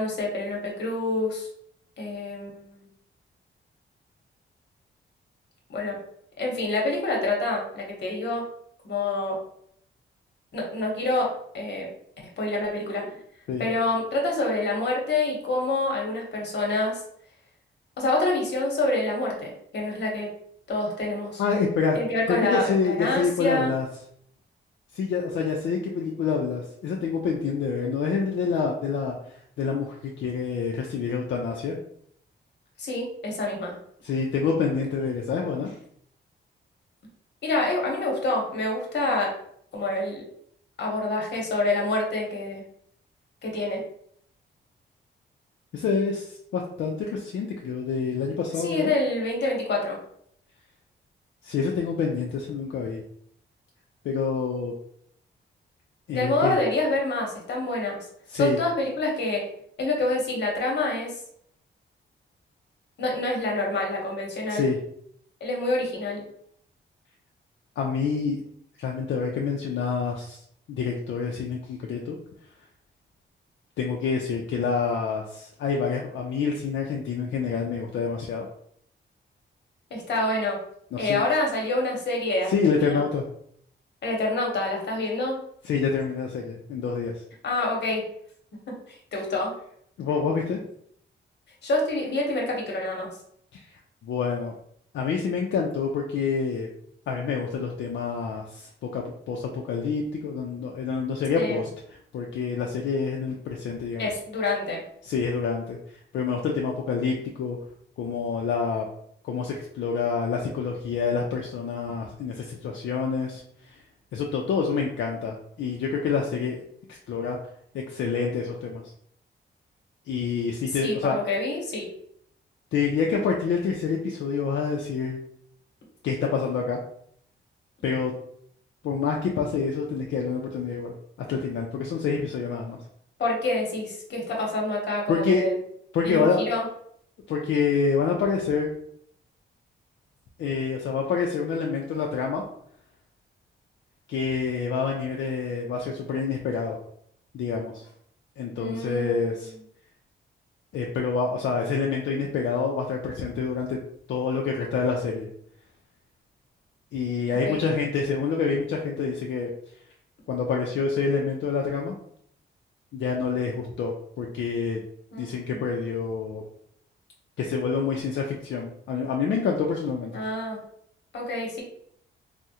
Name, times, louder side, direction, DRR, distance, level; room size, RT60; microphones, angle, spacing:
voice 1, 0.0-1.5 2.0-2.8 5.7-6.0 6.4-8.4 8.8-9.4 10.5-11.9 12.4-13.1 13.6-17.0 18.0-20.3 20.7-21.4 21.9-23.8 32.8-33.7 37.4-39.3 39.7-40.2 40.8-42.6 43.4-43.8 48.6-50.0 56.1-58.0 58.3-59.4 59.8-61.1 63.0-64.6 65.4-66.2 79.9-80.6 81.0-83.0 84.0-85.4 87.4-88.0 88.7-88.8 89.1-89.5 91.6-93.1 101.4-101.6 104.0-104.8 120.8-121.8 133.2-135.5 136.0-136.6 148.6-149.1 157.4-157.6 165.1-165.2 165.5-165.6 170.1-170.6 171.1-171.6, left 2 dB, 60° left, -1 dB, 1.0 m, -27 dB
voice 2, 21.4-22.0 22.3-23.9 24.9-31.8 34.0-35.8 45.7-48.9 51.4-53.0 54.0-54.7 56.1-56.6 58.3-58.6 64.5-64.8 67.8-68.4 68.8-70.4 70.7-72.2 73.8-78.5 80.9-81.2 82.5-83.2 85.6-87.2 90.0-90.6 93.5-94.5 94.9-96.7 97.1-101.7 102.1-104.1 105.0-107.6 108.0-108.9 109.2-113.8 114.1-116.6 116.9-117.4 117.7-118.8 120.1-121.2 122.7-125.2 126.0-126.8 127.8-128.1 128.8-130.9 131.3-132.8 135.1-135.4 135.9-136.4 137.3-138.7 140.4-142.4 144.1-146.8 147.3-147.9 148.4-149.5 150.7-153.8 154.1-155.3 156.9-159.5 160.3-161.9 162.9-164.8 165.2-166.4 167.4-170.1, left 5 dB, 85° left, 0 dB, 0.4 m, -27 dB
3.5 x 2.1 x 2.8 m, 0.67 s
wide cardioid pair, 145°, 19 cm